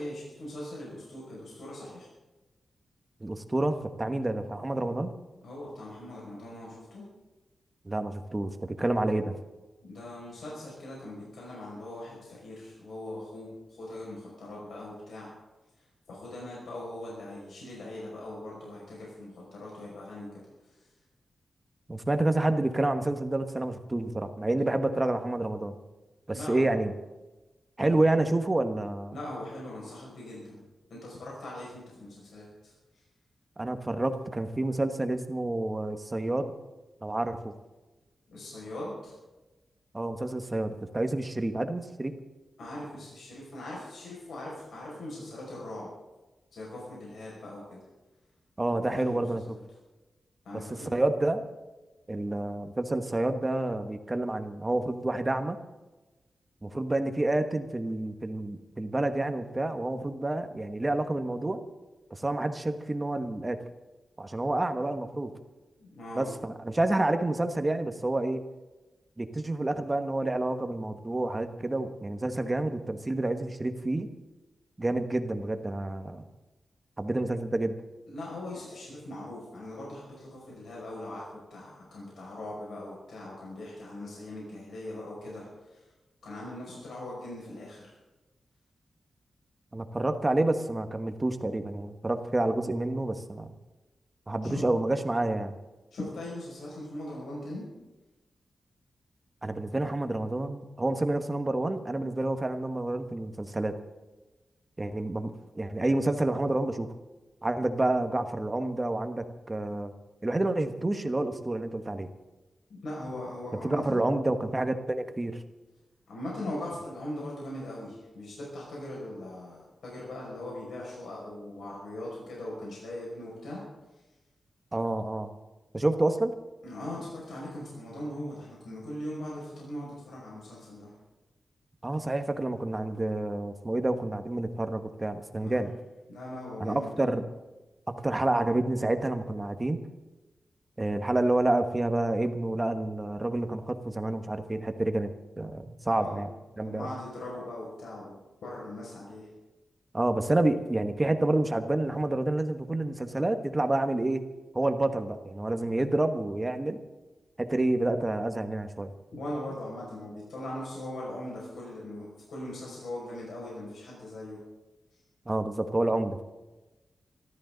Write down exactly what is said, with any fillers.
ايش مسلسل الأسطو- الاسطوره صحيح؟ الاسطوره ده بتاع مين؟ ده ده بتاع محمد رمضان؟ هو بتاع محمد رمضان، هو شفته. لا ما شفتوش، ده بيتكلم على ايه ده؟ ده مسلسل كده كان بيتكلم عن اللي هو واحد فقير، وهو واخوه، اخوه تاجر مخدرات بقى وبتاع. فاخوه ده مات بقى، وهو اللي هيشيل العيلة بقى، وبرضه هيتاجر في المخدرات وهيبقى غني وكده. وسمعت كذا حد بيتكلم عن المسلسل ده بس انا ما شفتوش بصراحه، مع اني بحب اتفرج على محمد رمضان. بس لا ايه هو يعني؟ حلو يعني اشوفه ولا؟ لا هو حلو، انا انصحك بيه جدا. انت اتفرجت على ايه انت في المسلسلات؟ انا اتفرجت، كان في مسلسل اسمه الصياد، لو عارفه. الصياد. اه مسلسل الصياد بتاع يوسف الشريف، عارف يوسف الشريف؟ عارف يوسف الشريف، انا عارف يوسف الشريف، وعارف عارف له مسلسلات الرعب زي كفر دلهاب بقى وكده. اه ده حلو عارف برضه انا شفته. مسلسلاته. بس عارف ال... الصياد ده، المسلسل الصياد ده بيتكلم عن ان هو المفروض واحد اعمى. المفروض بقى ان في قاتل في ال- في ال- في البلد يعني وبتاع، وهو المفروض بقى يعني ليه علاقه بالموضوع. بس هو ما حدش شاك فيه ان هو القاتل، وعشان هو اعمى بقى المفروض. بس اه. فانا أنا مش عايز احرق عليك المسلسل يعني، بس هو ايه، بيكتشفوا في الاخر بقى ان هو ليه علاقه بالموضوع وحاجات كده و- يعني مسلسل جامد، والتمثيل بتاع يوسف الشريف فيه جامد جدا بجد. انا حبيت المسلسل ده جدا. لا هو يوسف الشريف معروف يعني، انا برضه حبيت له كفر دلهاب قوي، لو عارفه، بتاع كان بتاع رعب بقى وبتاع، وكان بيحكي عن ناس ايام الجاهلية بقى وكده. وكان عامل نفسه طلع هو الجن في الاخر. انا اتفرجت عليه بس ما كملتوش تقريبا يعني، اتفرجت كده على جزء منه بس ما ما حبيتوش شو قوي، ما جاش معايا يعني. شفت اي مسلسلات لمحمد رمضان تاني؟ انا بالنسبه لي محمد رمضان هو مسمي نفسه نمبر واحد، انا بالنسبه لي هو فعلا نمبر واحد في المسلسلات. يعني ب- يعني اي مسلسل لمحمد رمضان بشوفه. عندك بقى جعفر العمدة، وعندك آه، الوحيد اللي ما شفتوش اللي هو الاسطوره اللي انت قلت عليه. لا هو هو كان في جعفر عامة. العمدة وكان في حاجات تانية كتير. عامة هو جعفر العمدة برضه جامد قوي، مش ده بتاع تاجر ال تاجر بقى اللي هو بيبيع شقق وعربيات وكده، وكانش لاقي ابنه وبتاع. اه اه، انت شفته اصلا؟ اه اتفرجت عليه، كان في رمضان، هو ده احنا كنا كل يوم بعد الفطار نقعد نتفرج على المسلسل ده. اه صحيح، فاكر لما كنا عند آه، اسمه ايه ده، وكنا قاعدين بنتفرج وبتاع، بس كان اه. جامد. لا لا هو انا جامد. اكتر اكتر حلقه عجبتني ساعتها لما كنا قاعدين، آه، الحلقه اللي هو لقى فيها بقى ابنه، ولقى الراجل اللي كان خاطفه زمان ومش عارف ايه، الحته دي كانت آه، صعبه يعني، اه جامده لما قعد أوي. يضربه بقى وبتاع وفرج الناس عليه. اه بس انا بي يعني في حته برضه مش عجباني، ان محمد رمضان لازم في كل المسلسلات يطلع بقى عامل ايه، هو البطل بقى يعني، هو لازم يضرب ويعمل. الحته دي بدات ازهق منها شويه. وانا برضه عامة هو بيطلع نفسه هو العمدة في كل م... في كل مسلسل، هو الجامد قوي اللي مفيش حد زيه. اه بالظبط، هو العمده.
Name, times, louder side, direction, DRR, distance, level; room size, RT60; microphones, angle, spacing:
voice 1, 0.0-2.1 5.4-7.0 9.8-15.3 16.1-20.4 26.3-26.7 27.8-28.0 29.1-30.6 30.9-32.7 38.3-39.1 42.6-45.9 46.5-47.8 48.7-49.6 50.4-51.0 65.8-66.2 72.3-72.5 78.1-85.5 86.2-87.8 94.4-94.6 95.9-97.6 112.8-114.0 116.1-123.6 126.6-130.9 135.4-135.6 136.1-137.1 145.9-146.2 146.6-148.1 148.4-149.3 159.1-164.4, left 1 dB, 80° left, -4 dB, 5.9 m, -40 dB
voice 2, 3.2-5.1 7.8-9.3 21.9-25.7 26.3-26.9 27.8-29.2 33.6-36.5 37.0-37.5 39.9-42.1 48.6-49.4 50.5-50.6 50.9-51.4 52.1-55.6 56.6-61.6 62.1-63.6 64.2-65.3 66.1-68.4 69.2-74.1 74.8-76.3 77.0-77.8 89.7-93.5 94.3-95.5 99.4-103.7 104.8-106.9 107.4-109.9 110.2-112.1 113.6-115.4 124.7-125.3 125.7-126.3 131.8-135.7 136.6-137.2 137.9-139.8 140.8-146.3 146.6-146.9 149.9-154.2 154.5-156.8 157.4-158.9 165.3-166.2, right 2 dB, 15° right, 7 dB, 1.2 m, -29 dB
27.0 x 13.0 x 4.0 m, 1.1 s
wide cardioid pair, 165°, 0 cm